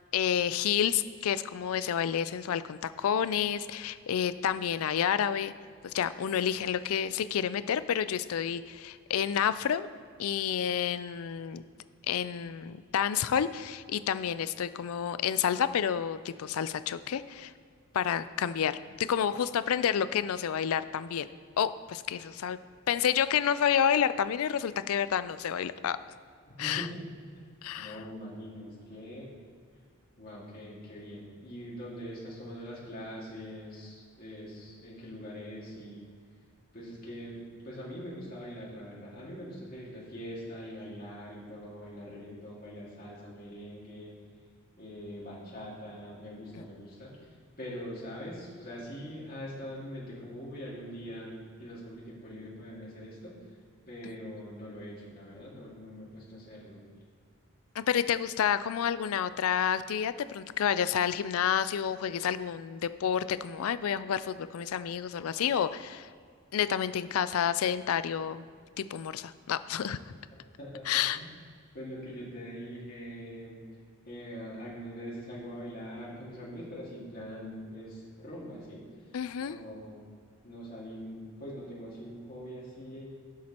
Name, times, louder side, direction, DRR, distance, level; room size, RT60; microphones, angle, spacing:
voice 1, 0.1-5.5 5.8-9.9 10.2-11.6 12.1-17.5 17.9-21.3 21.6-22.6 22.9-26.0 26.6-26.9 27.6-28.0 57.8-66.1 66.5-68.4 68.8-70.0 70.9-71.2 79.1-79.6, left 8 dB, 75° left, 14 dB, 0.4 m, -29 dB
voice 2, 26.5-26.9 27.8-29.3 30.2-36.1 36.7-44.1 44.8-47.3 47.6-53.4 53.9-56.9 70.6-71.2 71.7-73.6 74.1-78.9 79.4-80.1 80.4-83.1, equal, 40° left, -6 dB, 2.0 m, -43 dB
14.5 x 7.5 x 2.9 m, 2.2 s
head